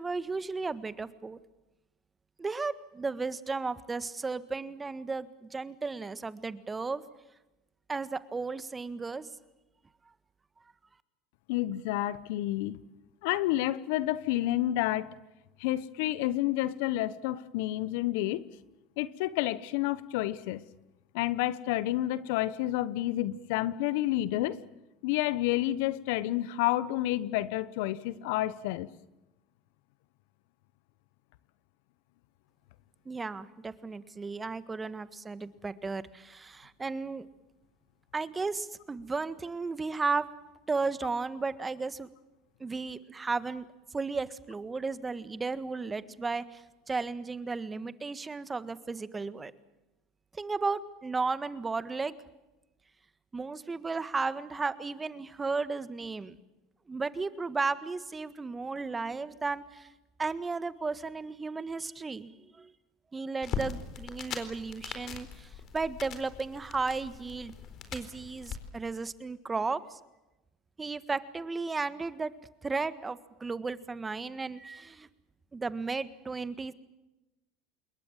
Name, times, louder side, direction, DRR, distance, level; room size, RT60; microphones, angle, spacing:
voice 1, 0.0-1.4 2.4-7.0 7.9-9.3 33.0-37.3 38.1-40.3 40.7-42.1 42.6-43.6 43.9-49.5 50.3-52.1 53.3-56.4 56.9-59.9 60.2-62.7 63.1-67.5 67.9-70.0 70.8-72.3 72.6-75.1 75.5-76.7, right 4 dB, 20° right, 13 dB, 1.6 m, -34 dB
voice 2, 11.5-12.8 13.2-15.1 15.6-18.4 19.0-20.6 21.1-24.6 25.0-28.9, left 15 dB, 70° left, 17 dB, 1.1 m, -29 dB
sound 1, 63.4-68.6, left 7 dB, 50° left, 4.2 m, -41 dB
27.5 x 22.0 x 7.5 m, 0.99 s
hypercardioid pair, 85°, 0 cm